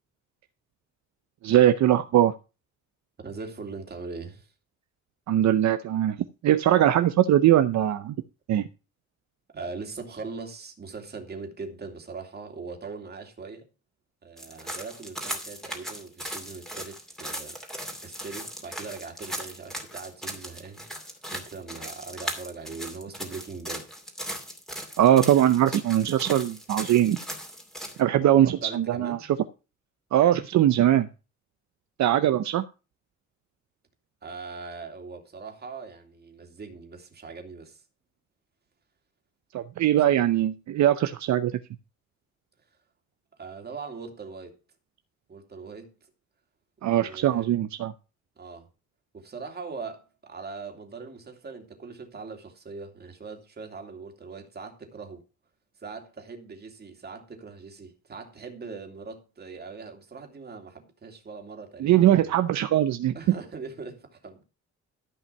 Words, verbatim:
ازيك؟ ايه الاخبار؟ انا زي الفل، انت عامل ايه؟ الحمد لله تمام. ايه بتتفرج على حاجه الفتره دي ولا ايه؟ آه لسه مخلص مسلسل جامد جدا بصراحة. هو طول معايا شوية. آه انا بدأته من سنة كده تقريبا، وفي السيزون التالت آه كستله، وبعد كده رجعت له تاني، مش عارف كنت قاعد طول زهقان، قلت لما ارجع اتفرج عليه، اللي هو اسمه بريكنج باد. اه طبعا عارف، مسلسل عظيم. انا بحب اول اتفرجت عليه مسلسل انت ده، انا كمان؟ شفته. اه شفته من زمان. ده عجبك صح؟ آه هو بصراحة يعني مزجني، بس مش عجبني بس. طب ايه بقى يعني، ايه اكتر شخصيه عجبتك فيه؟ آه طبعا والتر وايت. والتر وايت اه و شخصيه عظيمه بصراحه. اه وبصراحة هو على مدار المسلسل انت كل شوية بتتعلم شخصية، يعني شوية شوية تتعلم بولتر وايت، ساعات تكرهه، ساعات تحب جيسي، ساعات تكره جيسي، ساعات تحب مرات. يعني بصراحة دي ما ما حبيتهاش ولا مرة دي دي تقريبا. ما تتحبش خالص دي. دي ما بحب.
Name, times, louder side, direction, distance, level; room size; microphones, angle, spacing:
voice 1, 1.4-2.3 5.3-6.2 6.4-8.2 8.5-8.7 25.0-27.2 28.0-29.2 30.1-31.1 32.0-32.6 39.5-41.6 46.8-47.9 61.8-63.2, right 12 dB, 70° right, 0.7 m, -21 dB
voice 2, 3.2-4.5 9.5-13.7 14.2-17.6 18.0-23.9 28.5-29.2 34.2-37.8 43.4-44.6 45.3-45.9 46.8-47.4 48.4-48.7 49.1-55.2 55.8-62.4 63.1-64.4, right 4 dB, 35° right, 2.6 m, -41 dB
Footsteps Walking On Gravel Stones Fast Pace, 14.4-28.0, equal, ahead, 2.5 m, -38 dB
14.0 x 5.6 x 5.6 m
cardioid pair, 150°, 29 cm